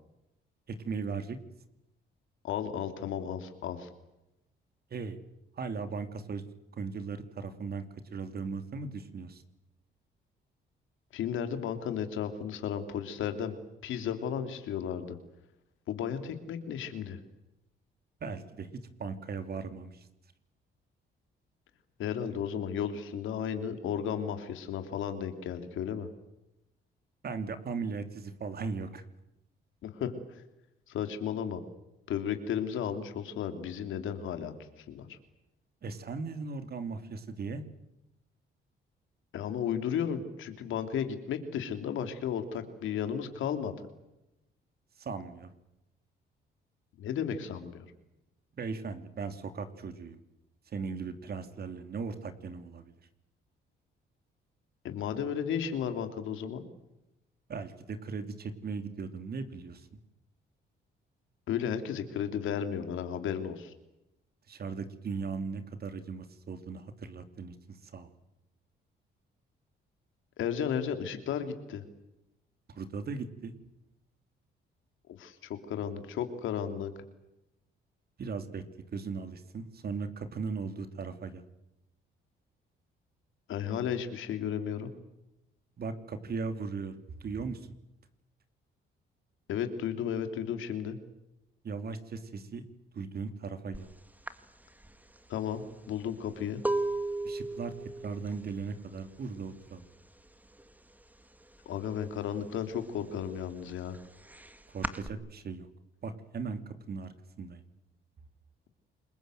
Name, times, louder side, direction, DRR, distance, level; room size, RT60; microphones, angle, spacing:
voice 1, 0.7-1.4 4.9-5.2 5.5-6.4 6.7-7.8 8.1-9.4 18.2-18.7 19.0-20.1 27.2-29.0 35.8-37.6 45.0-45.5 48.5-50.2 50.7-52.9 57.5-59.9 64.5-68.1 72.7-73.5 78.2-78.6 78.9-81.4 85.8-87.6 91.6-92.6 92.9-93.9 97.2-99.9 104.7-105.7 106.0-107.6, right 4 dB, 50° right, 9 dB, 3.1 m, -38 dB
voice 2, 2.4-3.9 11.1-13.5 13.8-15.2 15.9-17.2 22.0-26.1 29.8-30.4 30.9-31.6 32.1-35.2 39.3-43.7 47.0-47.8 54.8-56.6 61.5-63.7 70.4-71.8 75.1-76.9 83.5-84.9 89.5-91.0 95.3-96.6 101.6-104.0, left 8 dB, 80° left, 8 dB, 3.1 m, -34 dB
sound 1, 93.7-93.9 94.3-99.9 100.2-100.7 101.0-102.1 102.5-105.1, right 2 dB, 10° right, 1.9 m, -36 dB
28.5 x 22.0 x 7.9 m, 0.90 s
cardioid pair, 90°, 20 cm